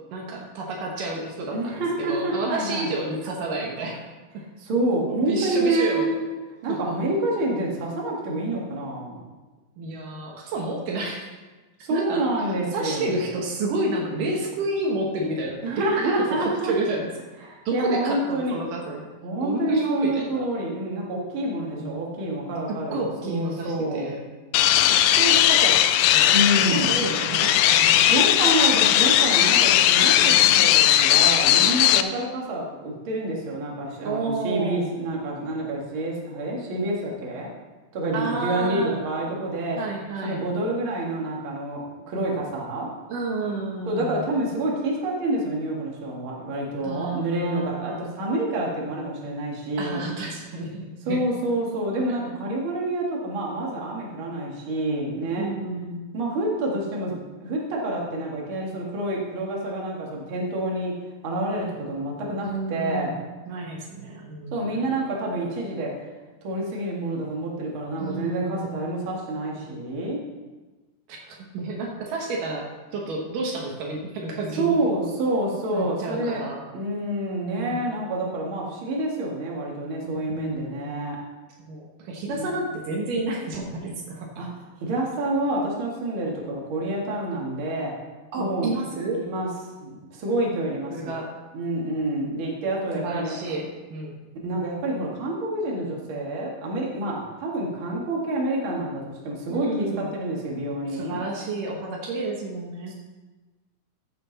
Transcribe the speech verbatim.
なんか戦っちゃう人だったんですけど、私以上に刺さないみたいな。そう、びっしょびしょよ。なんかアメリカ人って刺さなくてもいいのかな。いやー、傘持ってない。そうなんですよ。刺してる人すごいなんかレースクイーン持ってるみたいな。どこで刺してるじゃないですか。どこで買ったのその傘で。本当にその通り。なんか大きいものでしょ。大きいの分かる分かる。大きいの刺してて。売ってるんですよ。なんか シービーエス なんかなんだか シービーエス だっけとかデュアンリードとかああいうとこで、そのごドルぐらいのなんかあの黒い傘。そうだから多分すごい気遣ってるんですよ、ニューヨークの人は割と濡れるのが。あと寒いからっていうのもあるかもしれないし。そうそうそう。でもなんかカリフォルニアとか、まあまず雨降らないしね。まあ降ったとしても降ったからってなんかいきなりその黒い黒傘がなんかその店頭に現れるってことも全くなくて。ないですね。そうみんななんか多分一時で通り過ぎるものだと思ってるから、なんか全然傘誰も差してないし。ね、なんか差してたらちょっとどうしたのかみたいな感じ。そうそうそう。それうんね、なんかだからまあ不思議ですよね、割とね、そういう面でね。日傘なんて全然いないじゃないですか。あ、日傘は私の住んでるところがコリアタウンなんで、あ、います？います。すごい勢いいますが。うんうん。で行ってあとやっぱりなんかやっぱりこの韓国人の女性、アメリカ、まあ多分観光系アメリカンなんだとしてもすごい気遣ってるんですよ、美容に。素晴らしい。お肌綺麗ですもんね。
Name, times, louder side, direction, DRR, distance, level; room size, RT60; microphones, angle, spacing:
voice 1, 0.1-4.0 5.1-6.2 6.7-7.0 9.8-11.3 11.9-12.2 12.7-16.2 16.6-17.1 17.7-19.1 19.4-20.5 21.8-22.0 22.7-24.2 24.8-25.8 26.1-26.3 26.7-28.0 30.2-30.5 34.0-34.8 38.1-39.0 39.8-40.4 43.1-44.3 46.8-48.0 49.8-51.2 55.4-56.0 62.4-63.2 63.5-64.8 68.0-68.8 71.1-74.8 75.7-76.6 77.6-77.8 80.0-80.7 81.7-84.5 88.3-89.2 90.9-91.3 92.9-94.2 99.5-100.1 100.9-102.9, right 2 dB, 75° right, 0 dB, 2.8 m, -30 dB
voice 2, 1.5-2.9 4.6-6.1 6.6-9.2 11.8-13.1 15.6-16.7 17.4-18.6 19.2-24.1 26.3-27.0 28.1-37.5 37.9-39.8 40.2-42.9 43.9-50.1 51.1-55.5 56.1-60.9 61.2-63.2 64.5-65.9 66.4-70.2 74.6-76.4 76.7-81.2 82.3-82.5 84.4-84.5 84.8-87.9 88.4-88.7 89.2-89.5 89.8-91.2 91.5-93.5 94.4-101.2 102.9-103.0, right 1 dB, 45° right, -3 dB, 2.4 m, -28 dB
sound 1, 24.5-32.0, left 12 dB, 90° left, 2.3 m, -18 dB
14.5 x 7.9 x 4.1 m, 1.2 s
omnidirectional pair, 3.9 m